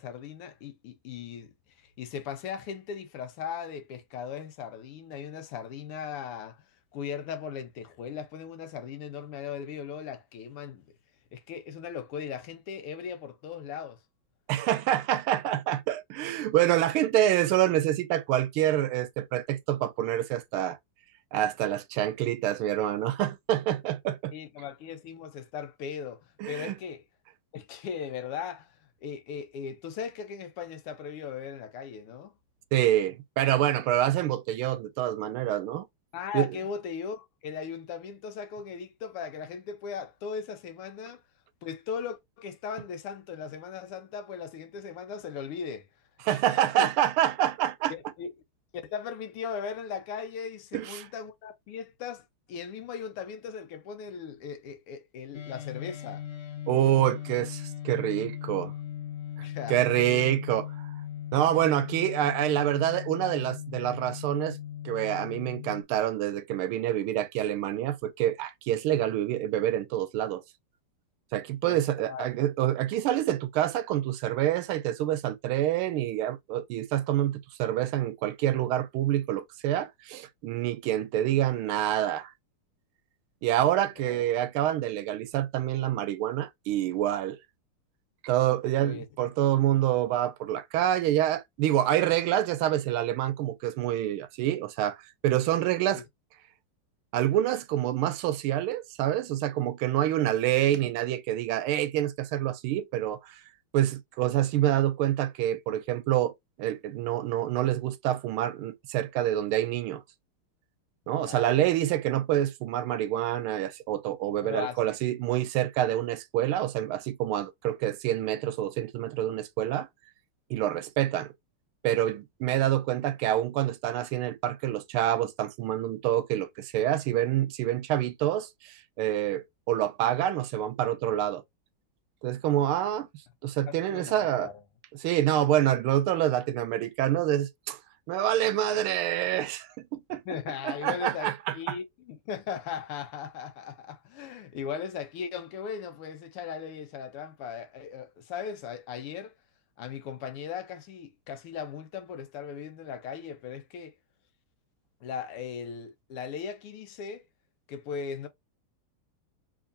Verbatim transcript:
sardina y, y, y, y se pasea gente disfrazada de pescadores de sardina. Hay una sardina cubierta por lentejuelas, ponen una sardina enorme al lado del río, luego la queman. Es que es una locura y la gente ebria por todos lados. Bueno, la gente solo necesita cualquier este, pretexto para ponerse hasta, hasta las chanclitas, mi hermano. Sí, como aquí decimos estar pedo, pero es que, es que de verdad, eh, eh, eh, tú sabes que aquí en España está prohibido beber en la calle, ¿no? Sí, pero bueno, pero lo hacen botellón de todas maneras, ¿no? Ah, ¿qué botellón? El ayuntamiento sacó un edicto para que la gente pueda toda esa semana, pues todo lo que estaban de santo en la Semana Santa, pues la siguiente semana se le olvide. Y está permitido beber en la calle y se montan unas fiestas y el mismo ayuntamiento es el que pone el, el, el, el, la cerveza. Uy, qué, qué rico, qué rico. No, bueno, aquí la verdad, una de las, de las razones que a mí me encantaron desde que me vine a vivir aquí a Alemania fue que aquí es legal vivir, beber en todos lados. O sea, aquí puedes, aquí sales de tu casa con tu cerveza y te subes al tren y, y estás tomando tu cerveza en cualquier lugar público, lo que sea, ni quien te diga nada. Y ahora que acaban de legalizar también la marihuana, igual. Todo, ya por todo el mundo va por la calle, ya, digo, hay reglas, ya sabes, el alemán como que es muy así, o sea, pero son reglas, algunas como más sociales, ¿sabes? O sea, como que no hay una ley ni nadie que diga, hey, tienes que hacerlo así, pero pues, o sea, sí me he dado cuenta que, por ejemplo, el, no, no, no les gusta fumar cerca de donde hay niños, ¿no? O sea, la ley dice que no puedes fumar marihuana o, o beber Gracias. alcohol así muy cerca de una escuela, o sea, así como a, creo que cien metros o doscientos metros de una escuela, y lo respetan. Pero me he dado cuenta que aún cuando están así en el parque los chavos están fumando un toque, lo que sea, si ven, si ven chavitos, eh, o lo apagan o se van para otro lado. Entonces como, ah, pues, o sea, tienen esa... Sí, no, bueno, nosotros los latinoamericanos es... ¡Me vale madres! Igual es aquí. Igual es aquí, aunque bueno, pues echa la ley y echa la trampa. ¿Sabes? A ayer a mi compañera casi, casi la multan por estar bebiendo en la calle, pero es que la, el, la ley aquí dice que pues no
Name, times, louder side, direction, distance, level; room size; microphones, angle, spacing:
voice 1, 0.0-1.5 1.8-6.6 6.9-10.8 11.3-14.0 24.3-27.0 27.5-32.3 36.1-41.2 41.6-45.9 46.3-46.9 47.9-48.3 48.7-56.2 59.4-60.3 71.6-71.8 72.1-72.3 84.0-84.2 88.8-89.1 95.9-96.0 111.1-111.5 114.4-115.0 133.7-134.6 140.3-149.4 149.8-153.9 155.0-157.2 157.7-158.3, left 7 dB, 90° left, 1.8 m, -38 dB
voice 2, 14.5-20.8 21.3-24.3 26.4-26.8 32.7-35.9 36.3-36.5 46.3-47.9 50.7-51.1 56.7-58.7 59.7-60.9 61.3-64.6 64.8-70.4 71.3-82.3 83.4-87.4 88.2-95.0 95.2-96.0 97.1-103.4 103.7-106.3 106.6-110.0 111.1-119.9 120.5-121.3 121.8-131.4 132.2-133.1 133.4-134.5 135.0-137.8 138.1-140.2 140.6-141.8, right 12 dB, 80° right, 1.4 m, -27 dB
sound 1, 55.3-65.8, left 10 dB, 70° left, 0.7 m, -38 dB
3.5 x 3.4 x 2.4 m
omnidirectional pair, 2.4 m